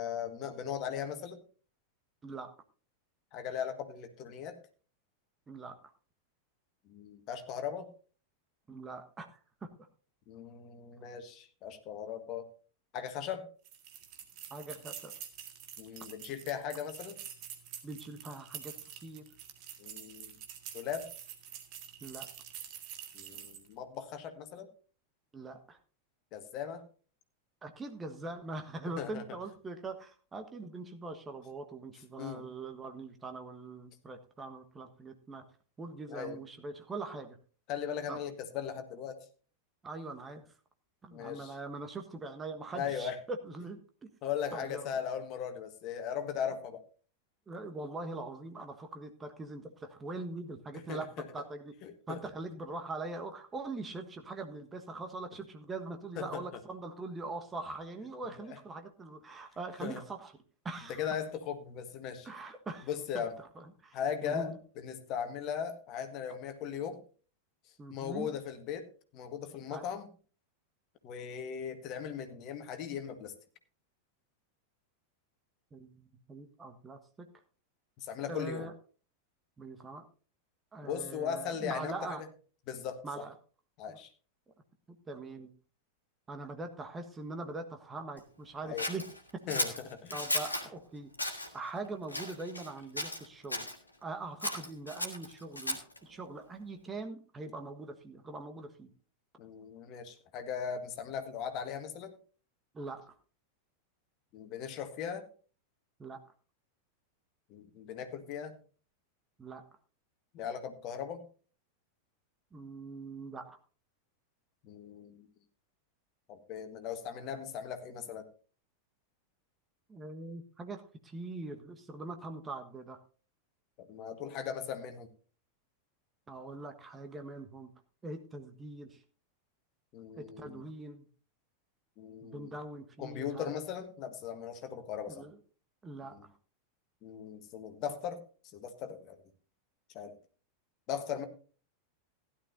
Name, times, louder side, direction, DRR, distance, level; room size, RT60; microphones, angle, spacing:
voice 1, 0.0-1.4 3.3-4.6 6.9-7.9 10.3-12.5 12.9-13.4 15.8-17.2 19.8-20.3 20.7-21.1 23.1-24.7 26.3-26.8 29.0-29.2 32.2-32.4 36.1-36.4 37.7-39.2 41.1-41.5 42.7-43.2 44.2-46.8 50.7-51.3 51.8-52.2 56.1-56.4 58.4-58.6 59.8-60.0 61.0-62.3 62.9-63.4 63.9-67.0 67.9-68.9 69.1-70.1 71.0-73.3 78.0-78.7 80.8-82.3 82.7-83.0 83.8-84.1 88.6-88.9 89.5-90.1 99.4-102.1 104.3-105.2 107.5-108.6 110.3-111.2 114.6-115.3 116.3-118.3 123.8-125.1 129.9-130.6 132.0-132.5 133.0-135.2 136.1-136.2 137.0-138.2 138.5-139.2 139.9-140.1 140.9-141.2, left 8 dB, 40° left, 8 dB, 1.6 m, -38 dB
voice 2, 8.7-9.3 9.6-9.7 14.5-15.1 17.8-19.3 22.0-22.3 25.3-25.8 27.6-35.4 35.8-37.4 38.1-38.2 39.8-40.4 41.0-43.8 44.5-45.0 47.5-51.0 51.3-51.8 52.1-60.3 60.6-61.1 62.2-62.9 63.1-64.6 67.8-68.3 69.7-69.9 75.7-77.3 78.3-78.7 79.6-80.0 80.7-82.2 83.0-83.3 83.9-84.0 84.9-85.5 86.3-89.0 89.3-89.4 90.1-91.1 91.5-98.9 102.7-103.0 106.0-106.2 109.4-109.6 112.5-113.6 119.9-123.0 126.3-127.7 128.0-129.0 130.2-131.0 132.2-133.5 135.1-135.4 135.8-136.1, right 3 dB, 15° right, 6 dB, 1.3 m, -42 dB
sound 1, 13.7-23.7, right 10 dB, 45° right, 1.9 m, -47 dB
Scissors, 88.8-90.7 91.1-91.5 92.1-92.7 93.0-93.8 94.4-96.0, left 1 dB, 80° left, 1.8 m, -35 dB
16.0 x 11.5 x 2.6 m, 0.38 s
figure-of-eight pair, 90°, 0 cm